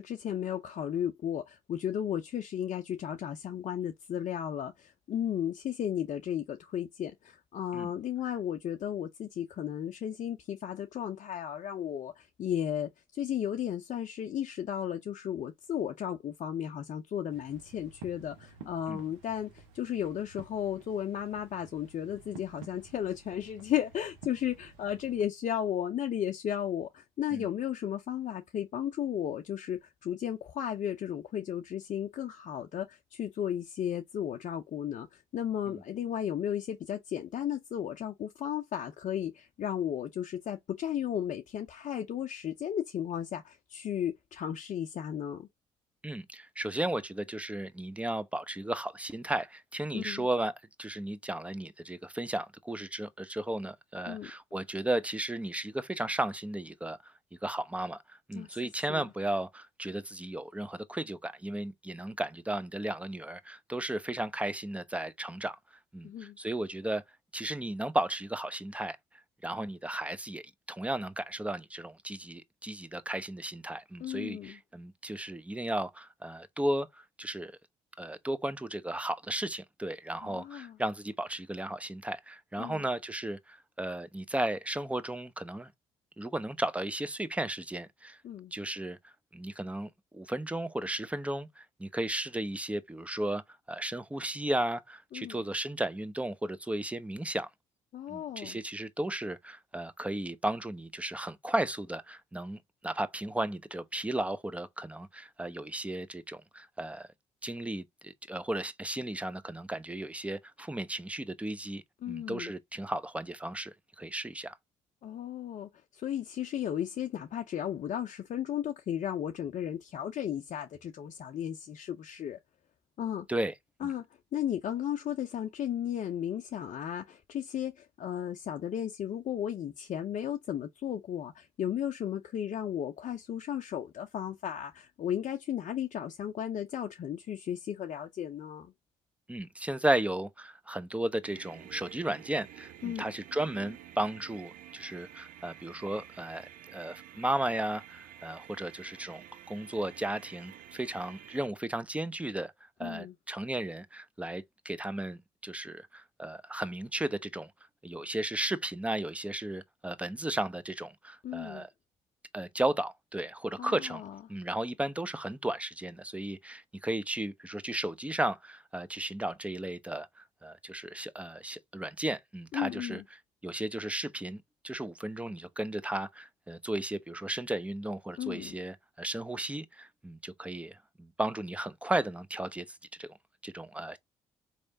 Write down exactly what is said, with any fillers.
之前没有考虑过，我觉得我确实应该去找找相关的资料了。嗯，谢谢你的这一个推荐。呃，嗯。另外我觉得我自己可能身心疲乏的状态啊，让我也最近有点算是意识到了，就是我自我照顾方面好像做得蛮欠缺的。嗯。嗯，但就是有的时候作为妈妈吧，总觉得自己好像欠了全世界，就是呃这里也需要我，那里也需要我。那有嗯。没有什么方法可以帮助我，就是逐渐跨越这种愧疚之心，更好的去做一些自我照顾呢？那么嗯。另外有没有一些比较简单的自我照顾方法，可以让我就是在不占用我每天太多时间的情况下，去尝试一下呢？嗯，首先我觉得就是你一定要保持一个好的心态。听你嗯。说完就是你讲了你的这个分享的故事之呃，之后呢，呃，嗯。我觉得其实你是一个非常上心的一个一个好妈妈。嗯，哦，所以千万谢谢。不要觉得自己有任何的愧疚感，因为也能感觉到你的两个女儿都是非常开心地在成长。嗯，嗯。所以我觉得其实你能保持一个好心态，然后你的孩子也同样能感受到你这种积极积极的、开心的心态。嗯，所以，嗯。嗯，就是一定要，呃，多就是呃，多关注这个好的事情，对，然后哦。让自己保持一个良好心态。然后嗯。呢，就是呃，你在生活中可能如果能找到一些碎片时间，嗯。就是你可能五分钟或者十分钟，你可以试着一些，比如说，呃，深呼吸呀，去做嗯。做伸展运动，或者做一些冥想。嗯，这哦。些其实都是，呃，可以帮助你就是很快速地能哪怕平缓你的这个疲劳，或者可能，呃，有一些这种，呃，精力呃，或者心心理上呢，可能感觉有一些负面情绪的堆积，嗯，都嗯。是挺好的缓解方式，你可以试一下。哦，所以其实有一些哪怕只要五到十分钟都可以让我整个人调整一下的这种小练习，是不是？嗯，对，嗯。嗯，那你刚刚说的像正念、冥想啊，这些，呃，小的练习，如果我以前没有怎么做过，有没有什么可以让我快速上手的方法？我应该去哪里找相关的教程去学习和了解呢？嗯，现在有很多的这种手机软件，嗯，它嗯。是专门帮助就是，呃，比如说，呃，呃，妈妈呀，呃，或者就是这种工作家庭非常任务非常艰巨的，呃，嗯。成年人来给他们就是，呃，很明确的这种有一些是视频呐，有一些是，呃，文字上的这种，嗯。呃，呃，教导，对，或者课程。哦。嗯，然后一般都是很短时间的，所以你可以去比如说去手机上，呃，去寻找这一类的，呃，就是小呃，小软件。嗯，它就是嗯嗯。有些就是视频，就是五分钟你就跟着它，呃，做一些比如说伸展运动，或者做一嗯。些，呃，深呼吸，嗯，就可以帮助你很快地能调节自己的这种这种，呃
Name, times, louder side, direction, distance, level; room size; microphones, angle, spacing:
voice 1, 0.0-45.5 49.9-50.3 54.1-54.3 58.3-58.6 58.9-59.0 66.0-66.4 74.0-74.6 80.2-80.8 82.6-82.8 88.2-88.5 95.1-95.4 97.9-98.6 112.0-112.5 115.0-122.4 123.0-123.3 123.8-124.0 124.3-138.7 142.8-143.0 152.8-153.1 161.2-161.7 163.6-164.2 172.5-173.0 178.2-178.5, left 10 dB, 50° left, 0.6 m, -34 dB
sound 1, 17.3-25.3, right 6 dB, 85° right, 1.0 m, -52 dB
voice 2, 46.0-57.1 57.4-65.6 65.9-67.0 67.3-69.0 69.4-70.4 70.7-77.5 78.0-85.7 86.2-88.2 88.5-93.4 93.7-97.5 98.1-107.1 107.4-114.5 123.3-123.5 123.8-123.9 139.3-152.5 152.8-157.5 157.8-161.7 162.3-164.0 164.3-173.0 173.4-183.1 183.4-184.0, right 1 dB, 10° right, 0.7 m, -35 dB
sound 2, 141.2-151.5, right 11 dB, 65° right, 0.5 m, -50 dB
4.2 x 3.2 x 2.7 m
hypercardioid pair, 50°, 16 cm